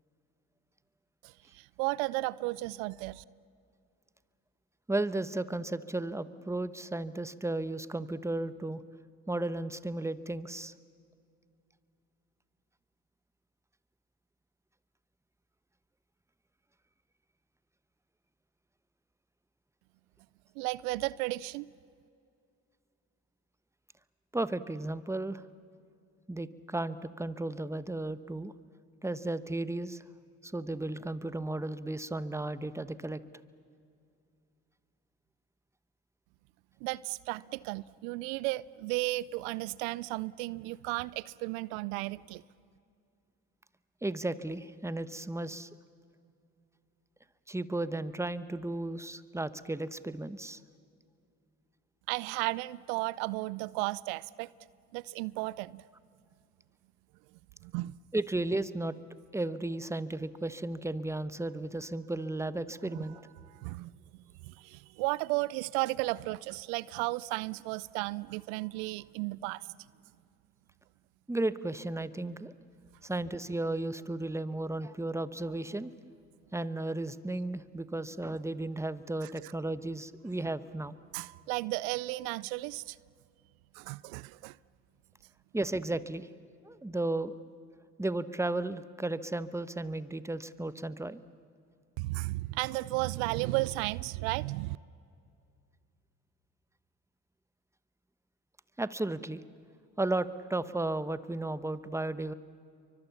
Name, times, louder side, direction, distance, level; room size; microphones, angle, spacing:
voice 1, 1.2-3.2 20.6-21.7 36.8-42.4 52.1-54.5 54.9-55.8 57.6-57.9 62.9-63.0 63.5-63.9 64.4-69.7 79.2-79.3 81.1-83.0 83.7-84.6 92.0-94.8, right 21 dB, 75° right, 0.5 m, -34 dB
voice 2, 4.9-8.8 9.3-10.7 24.3-25.4 26.3-28.5 29.0-30.0 30.4-33.2 44.0-45.7 47.5-50.6 58.1-58.9 59.3-63.3 71.3-72.5 73.0-75.9 76.5-81.0 85.5-86.3 86.6-87.3 88.0-91.2 98.8-99.4 100.0-102.3, right 2 dB, 5° right, 1.1 m, -34 dB
29.5 x 24.0 x 7.2 m
hypercardioid pair, 50°, 40 cm